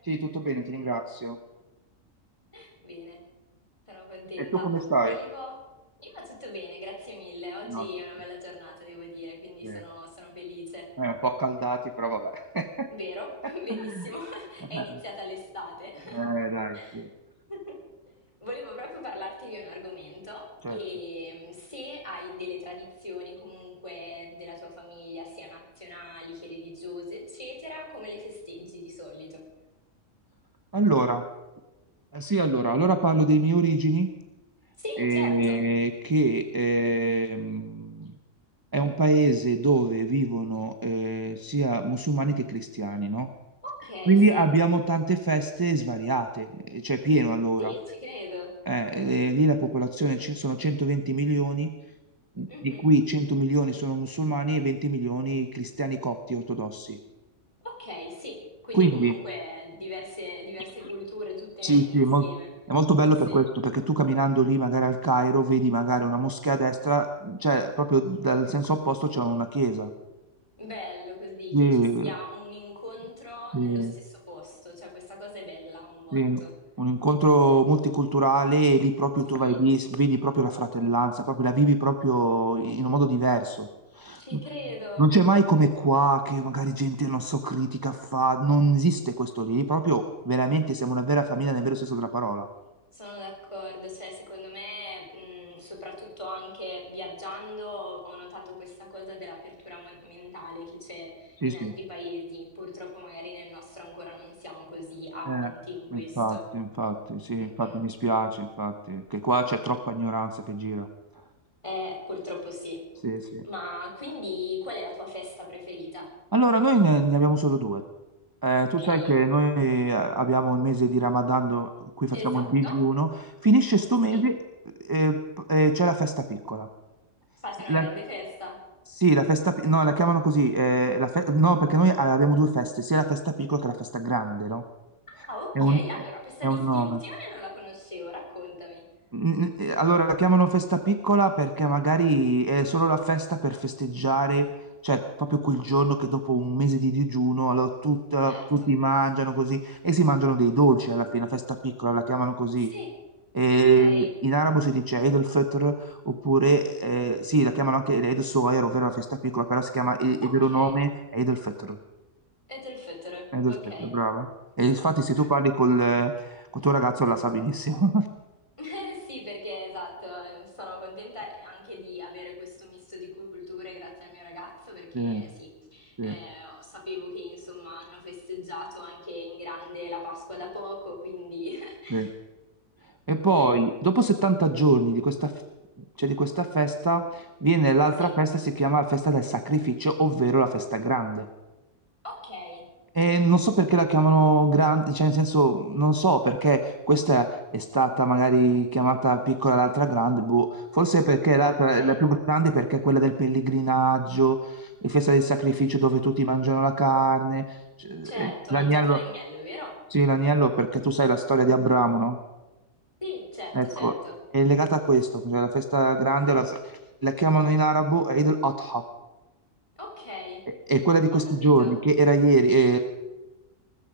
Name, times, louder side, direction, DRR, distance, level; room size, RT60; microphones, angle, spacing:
voice 1, 0.0-1.4 4.4-5.1 7.7-7.9 9.6-9.8 11.0-12.9 13.7-14.0 14.7-14.8 16.1-17.1 20.6-20.8 30.7-31.2 32.1-34.1 35.0-38.1 38.7-43.3 44.1-47.7 48.7-51.7 52.4-57.0 58.7-59.1 61.6-62.2 62.7-69.9 71.5-72.1 73.5-73.9 76.1-76.4 76.8-83.7 84.0-84.4 85.0-92.5 101.4-101.7 105.3-105.5 105.9-110.9 113.0-113.4 116.3-117.8 118.4-121.7 122.0-124.4 124.8-125.2 125.5-126.7 127.7-127.9 129.0-134.6 135.5-135.8 136.4-137.0 139.1-144.5 144.8-152.7 153.3-161.8 163.3-163.5 163.8-164.3 164.6-168.1 174.9-175.2 176.0-176.2 181.9-182.1 183.1-185.3 186.0-191.3 192.9-209.0 209.9-212.2 213.5-213.9 214.3-218.8 220.7-222.8, right 3 dB, 20° right, 8 dB, 0.7 m, -23 dB
voice 2, 2.5-3.2 3.9-4.7 5.0-5.5 6.0-10.8 12.9-16.2 16.7-17.0 17.5-17.8 18.4-29.4 34.8-35.6 43.6-44.4 47.6-48.5 52.5-52.8 57.6-58.4 58.6-62.5 63.3-63.4 70.6-76.5 79.4-79.6 84.2-85.1 92.9-106.4 107.4-107.8 111.6-112.8 113.4-116.1 118.8-119.1 122.1-122.8 124.1-124.2 127.4-128.6 135.1-138.8 148.2-148.7 152.6-152.9 153.5-154.1 160.2-160.7 162.5-163.9 165.1-165.3 168.6-182.1 183.4-183.6 188.0-188.1 192.0-192.6 201.7-202.0 208.0-209.7 213.0-214.1 219.8-220.4 221.4-221.7, left 2 dB, 20° left, 0 dB, 4.2 m, -39 dB
20.0 x 13.5 x 5.0 m, 1.1 s
omnidirectional pair, 1.4 m